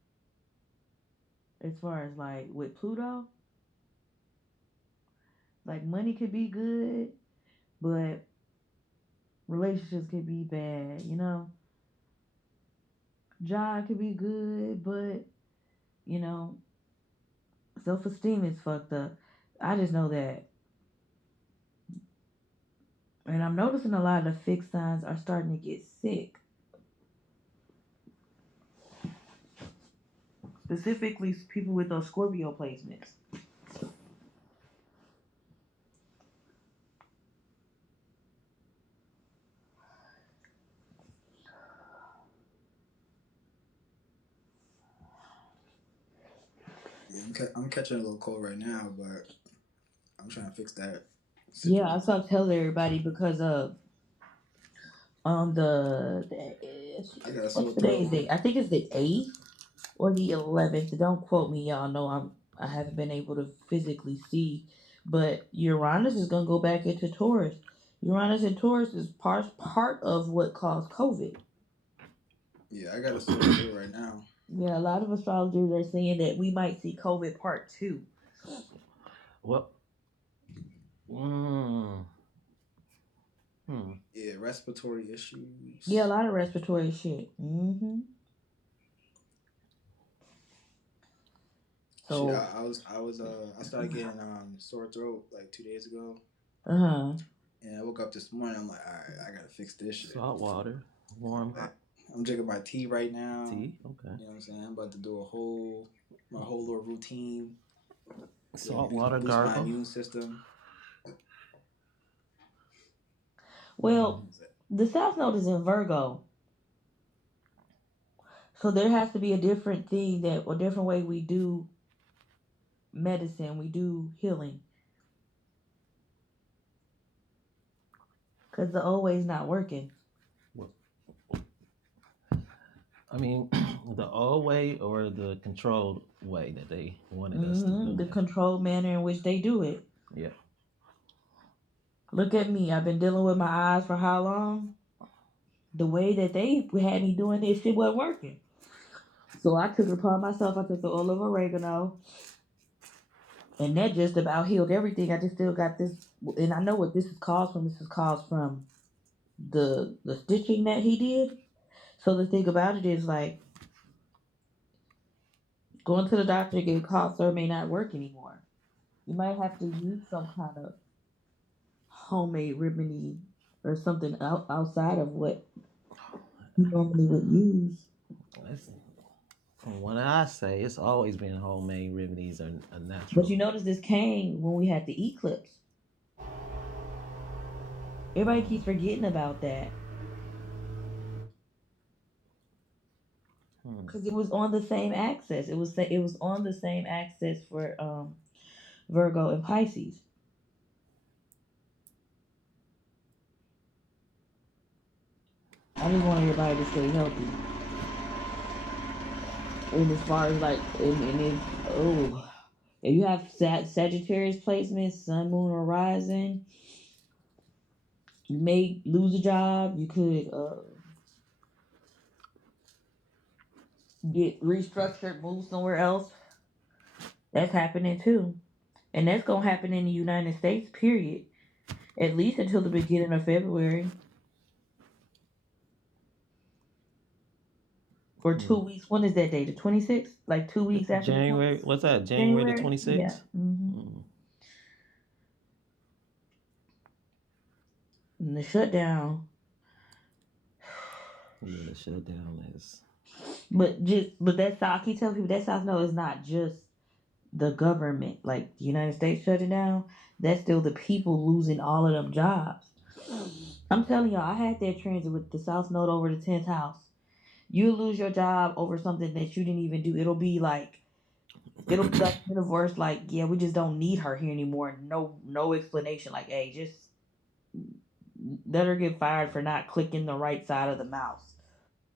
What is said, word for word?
As far as like with Pluto, like money could be good, but relationships could be bad, you know. Job could be good, but you know, self-esteem is fucked up. I just know that. And I'm noticing a lot of the fixed signs are starting to get sick. Specifically, people with those Scorpio placements. Yeah, I'm, ca- I'm catching a little cold right now, but I'm trying to fix that. Yeah, I was telling everybody because of um the, the I got what's today's date? I think it's the eighth or the eleventh. Don't quote me, y'all know I'm I haven't been able to physically see, but Uranus is gonna go back into Taurus. Uranus and Taurus is part part of what caused COVID. Yeah, I got a story right now. Yeah, a lot of astrologers are saying that we might see COVID part two. Well. Mm. Hmm. Yeah, respiratory issues. Yeah, a lot of respiratory shit. Mm-hmm. So shit, I, I was, I was, uh, I started getting um sore throat like two days ago. Uh huh. And I woke up this morning. I'm like, all right, I gotta fix this shit. Salt water, warm. I, I'm drinking my tea right now. Tea, okay. You know what I'm saying? I'm about to do a whole, my whole little routine. Salt water, gargle. My immune system. Well, the South Node is in Virgo. So there has to be a different thing, that a different way we do medicine, we do healing. Because the old way's not working. I mean, the old way or the controlled way that they wanted mm-hmm. us to do. The controlled manner in which they do it. Yeah. Look at me. I've been dealing with my eyes for how long? The way that they had me doing this shit wasn't working. So I took it upon myself. I took the oil of oregano. And that just about healed everything. I just still got this. And I know what this is caused from. This is caused from the the stitching that he did. So the thing about it is, like, going to the doctor to get caught, sir, may not work anymore. You might have to use some kind of homemade remedy or something out, outside of what you normally would use. Listen, from what I say, it's always been homemade remedies are, are natural. But you notice this came when we had the eclipse. Everybody keeps forgetting about that. Because it was on the same axis. It was it was on the same axis for um, Virgo and Pisces. I just want everybody to stay healthy. And as far as like, and, and if, oh, if you have Sag- Sagittarius placements, Sun, Moon, or Rising, you may lose a job. You could uh, get restructured, move somewhere else. That's happening too. And that's going to happen in the United States, period. At least until the beginning of February. For two mm. weeks. When is that day? The twenty-sixth? Like two weeks after January. The what's that? January, January the twenty-sixth? Yeah. Mm-hmm. Mm. And the shutdown. Yeah, the shutdown is. But just, but that's, I keep telling people that South Node is not just the government, like the United States shutting down. That's still the people losing all of them jobs. I'm telling y'all, I had that transit with the South Node over the tenth house. You lose your job over something that you didn't even do. It'll be like, it'll be like the universe, like, yeah, we just don't need her here anymore. No, no explanation. Like, hey, just let her get fired for not clicking the right side of the mouse.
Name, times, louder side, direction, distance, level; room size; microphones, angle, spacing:
voice 1, 1.6-3.2 5.7-7.1 7.8-8.2 9.5-11.5 13.4-15.2 16.1-16.6 17.9-19.1 19.6-20.4 21.9-22.0 23.3-25.8 26.0-26.3 28.9-29.2 29.6-29.7 30.7-33.0 33.3-33.9 41.5-42.1 45.2-45.3 46.6-47.3 51.6-53.7 54.8-57.2 57.8-59.3 60.0-62.3 62.6-67.5 68.0-71.3 74.5-78.0 78.4-78.7 85.9-88.1 92.0-92.4 93.8-94.0 96.7-97.2 108.1-108.3 113.5-114.1 114.7-116.2 118.3-121.6 122.9-124.6 128.6-129.9 137.3-139.8 142.1-144.7 145.7-148.4 148.7-149.0 149.3-152.3 153.6-156.0 156.2-158.6 159.4-161.3 161.7-163.3 165.9-168.4 169.1-170.7 171.9-173.3 173.6-175.3 176.6-177.7 179.6-179.8 183.2-185.4 188.2-189.7 193.9-199.9 205.8-207.3 208.3-208.6 209.7-212.4 212.8-216.9 218.3-220.6 224.0-226.2 227.3-228.4 228.9-231.2 231.8-233.9 238.2-241.4 242.2-243.8 244.4-244.6 248.2-249.2 250.6-251.7 253.1-256.5 257.3-262.5 262.9-266.7 267.3-270.7 271.7-276.8 277.5-277.6 278.2-281.2, left 1 dB, 5° left, 0.3 m, -28 dB
voice 2, 47.1-49.2 50.2-51.0 51.5-52.0 57.2-58.1 72.7-74.3 80.5-80.8 84.1-86.1 92.1-96.2 97.6-100.2 101.3-101.7 102.0-103.7 104.2-105.9 106.3-107.5 108.6-110.4 111.0-111.2 112.4-112.5 112.7-112.9 114.2-114.3, left 2 dB, 50° left, 0.6 m, -37 dB
voice 3, 73.3-73.7 79.0-79.2 79.4-79.7 81.1-82.1 83.7-84.0 100.1-100.8 101.1-101.7 103.5-104.2 108.5-109.7 110.8-110.9 111.4-111.5 113.8-114.2 130.5-130.7 131.3-131.4 132.3-132.4 133.1-138.2 140.1-140.4 149.3-149.4 153.3-153.6 176.0-176.2 178.3-178.8 179.6-183.3 188.2-188.6 193.6-193.9 207.7-207.9 226.9-227.1 238.4-238.6 240.9-243.0 243.7-244.0 251.4-252.8 271.6-272.2, right 7 dB, 85° right, 0.3 m, -31 dB
Scooter drive-by, 186.2-191.2, right 2 dB, 40° right, 0.8 m, -40 dB
Aircraft, 205.8-212.1, right 1 dB, 30° left, 1.3 m, -36 dB
3.7 x 3.2 x 2.5 m
head